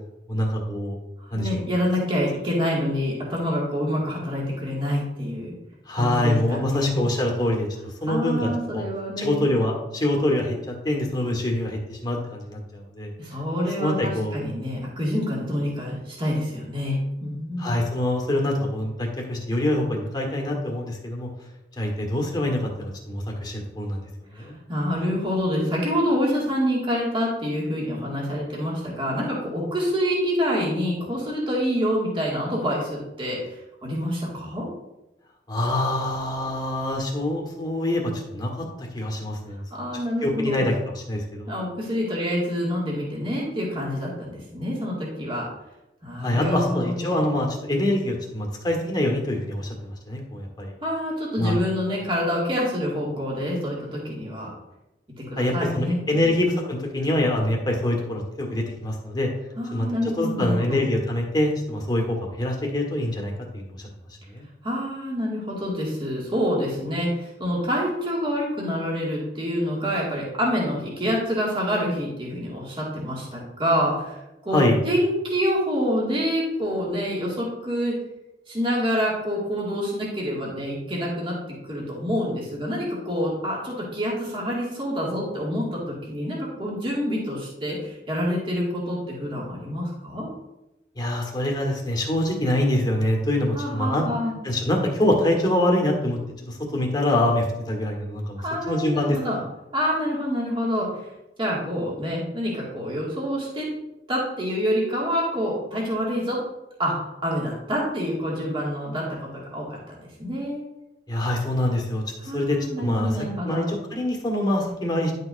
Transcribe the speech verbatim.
もうなんかこう、なんでしょね、う。やらなきゃいけないのに、頭がこう、うまく働いてくれないっていう感じはい、もうまさですかね。しくおっしゃる通りで、ちょっとその分がちああ、ょっと、それは仕事量は仕事量が減っちゃってんで、その分収入が減ってしまうって感じになっちゃうので、それはそのあたり確こうかにね、悪循環どうにかしたいですよね。うん。はい、その、それをなんとかこう脱却してより良い方向に向かいたいなって思うんですけども、じゃあ一体どうすればいいのかっていうのはちょっと模索してるところなんですよね。なるほどです。先ほどお医者さんに行かれたっていう風にお話しされてましたが、なんかこうお薬以外にこうするといいよみたいなアドバイスってありましたか？ああ、しょうそういえばちょっとなかった気がしますね。ちょああ、なっと記憶にないだるほど。けかもしれないですけど。あ、お薬とりあえず飲んでみてねっていう感じだったんですね、その時は。なはい、あとはそうだ、るほど。一応あの、まあ、ちょっとエネルギーをちょっと、ま、使いすぎないようにというふうにおっしゃってましたね。こうやっぱり。ああ、ちょっと自まあ、分のね、体をケアする方向で、そういった時にはいてくだはい、やっぱりそのさいね。エネルギー不足の時には、やあの、やっぱりそういうところ強く出てきますので、ああ、ちょっとまたなるほどちょっとずつあのエネルギなるほど。ーを貯めて、ちょっと、ま、そういう効果を減らしていけるといいんじゃないかっていうふうにおっしゃってましたね。ああ、なるほどです。そうですね。その体調が悪くなられるっていうのが、やっぱり雨の日、気圧が下がる日っていうふうにおっしゃってましたが、こうはい。天気予報でこうね、予測しながらこう行動しなければね、いけなくなってくると思うんですが、何かこう、あ、ちょっと気圧下がりそうだぞって思った時に、なんかこう準備としてやられてることって普段ありますか？いやー、それがですね、正直ないんですよね。というのもちょっと、まあ、あんなんあでしょう、なんか今日は体調が悪いなって思って、ちょっと外見たら雨降ってたぐらいの、なんかもうそっちのああ、順なるほど。あ番ですね。あ、なるほどなるほど。じゃあ、こうね、何かこう予想してたっていうよりかは、こう体調悪いぞ、あ、雨だったっていうこう順番のだったことが多かったんですね。いや、はい、そうなんですよ。ちょっとそれでちょっと、ああ、なるほまあ、さまあ、どなるほど。一応仮にその、まあ、先回り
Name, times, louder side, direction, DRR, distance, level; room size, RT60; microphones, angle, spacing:
voice 1, 0.3-1.0 1.3-1.6 5.8-8.9 9.2-13.1 13.8-14.4 17.6-21.3 21.8-24.0 24.3-24.6 35.5-39.6 40.2-41.5 46.2-50.7 51.4-51.6 55.4-59.3 59.7-63.9 64.3-64.4 74.5-74.8 90.9-94.1 94.4-99.2 111.1-115.1, left 1 dB, 25° left, 0 dB, 1.6 m, -25 dB
voice 2, 1.2-5.5 5.9-7.0 8.1-9.5 13.2-17.7 24.3-33.4 33.8-34.7 39.7-40.7 41.5-45.5 46.0-47.0 50.8-54.5 55.2-56.3 59.6-60.8 64.6-74.2 74.4-78.0 78.5-81.4 81.7-90.3 93.6-94.3 98.4-99.4 99.7-100.9 101.4-103.7 104.1-106.4 106.8-106.9 107.2-109.8 110.2-110.7 112.3-113.7, equal, 30° right, -4 dB, 2.2 m, -27 dB
10.5 x 6.6 x 2.6 m, 0.92 s
head